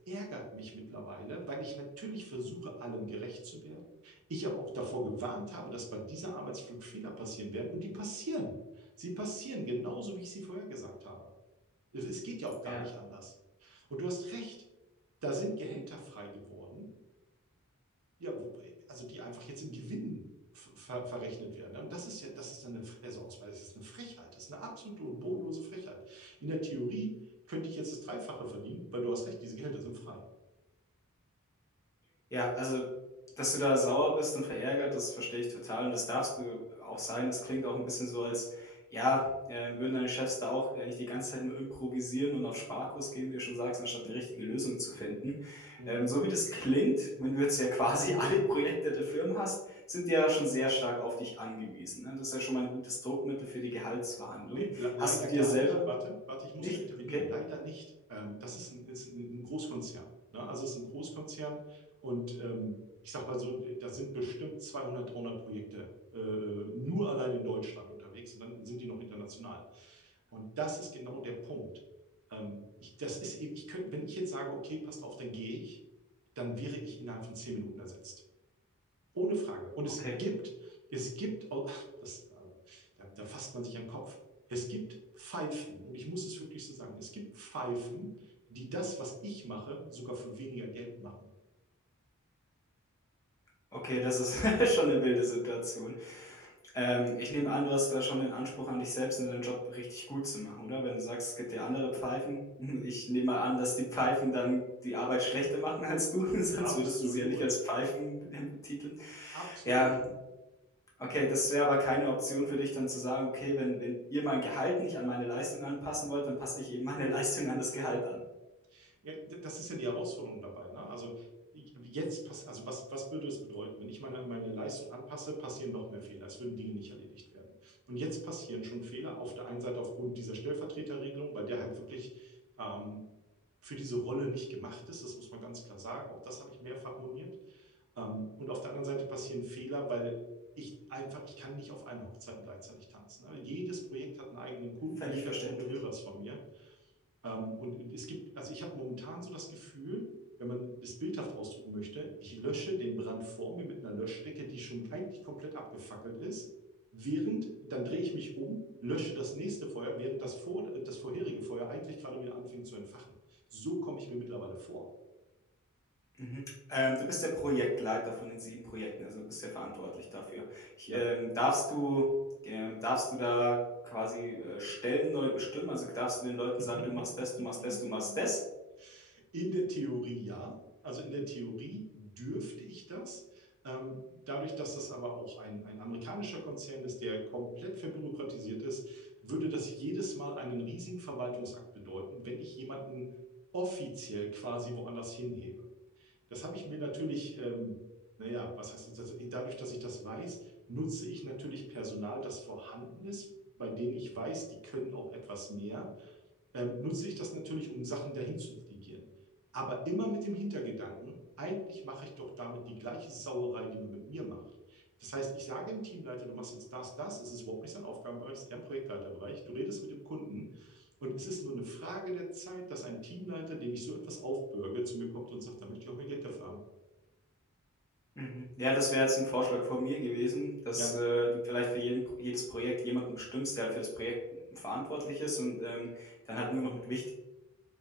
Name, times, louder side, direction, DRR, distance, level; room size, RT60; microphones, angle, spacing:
voice 1, 0.1-11.3 11.9-13.3 13.6-14.6 15.2-16.9 18.2-20.2 20.5-27.2 27.5-30.2 45.8-46.1 54.5-71.7 72.3-75.8 76.4-78.1 79.1-84.2 84.5-84.9 85.1-88.1 88.5-91.1 106.6-107.5 109.3-109.9 118.7-121.3 121.5-133.0 133.6-137.7 138.0-140.2 140.6-146.8 147.2-150.1 150.4-156.4 156.9-163.0 163.3-164.9 170.9-171.0 176.6-178.3 178.8-193.1 193.5-195.6 196.0-197.8 198.2-203.3 203.6-206.1 206.5-209.0 209.5-214.4 214.7-226.6 230.8-230.9, right 1 dB, 70° right, 1 dB, 0.7 m, -40 dB
voice 2, 32.3-32.9 33.4-54.7 55.0-55.8 56.6-56.8 57.1-57.2 80.0-80.1 93.7-110.2 111.0-118.2 145.0-145.5 166.2-166.4 166.7-172.1 172.4-178.4 228.2-237.1, equal, 15° left, -3 dB, 0.8 m, -33 dB
4.3 x 2.3 x 2.5 m, 1.0 s
head